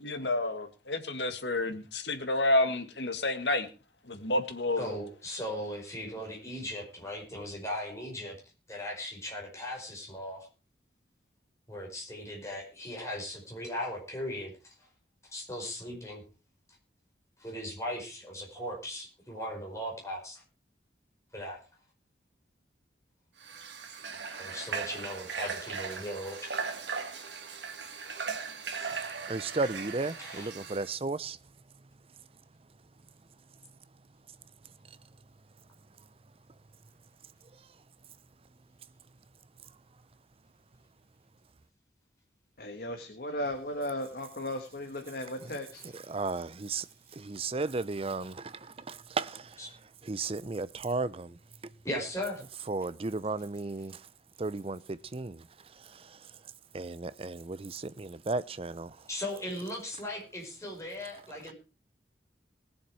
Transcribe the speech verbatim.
you know, infamous for sleeping around in the same night with multiple. So, so if you go to Egypt, right, there was a guy in Egypt that actually tried to pass this law where it stated that he has a three-hour period still sleeping with his wife as a corpse. He wanted a law passed for that. Just to let you know what type of people we deal with. Hey, Study, you there? We're looking for that source. Hey Yoshi, what uh, what uh, Uncle Los, what are you looking at? What text? Uh, he he said that he um he sent me a targum. Yes, sir. For Deuteronomy thirty-one fifteen. And and what he sent me in the back channel. So it looks like it's still there, like it.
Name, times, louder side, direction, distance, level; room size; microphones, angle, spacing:
voice 1, 0.0-3.7 4.1-4.9, left 2 dB, 80° left, 1.8 m, -29 dB
voice 2, 4.8-8.4 8.7-10.5 11.7-14.8 15.2-16.2 17.4-20.4 21.3-21.6 24.4-26.5 28.8-28.9 30.2-30.5 49.6-49.7 51.8-52.4 59.1-61.5, left 1 dB, 15° left, 5.1 m, -38 dB
Water / Water tap faucet, 23.4-30.9, right 5 dB, 90° right, 2.1 m, -38 dB
voice 3, 29.3-31.4 45.9-46.9 47.1-49.6 50.0-51.4 52.7-54.0 54.4-55.5 55.7-56.3 56.7-59.0, right 3 dB, 35° right, 0.6 m, -34 dB
voice 4, 42.6-45.8, left 1 dB, 55° left, 1.6 m, -36 dB
19.5 x 7.3 x 4.7 m
head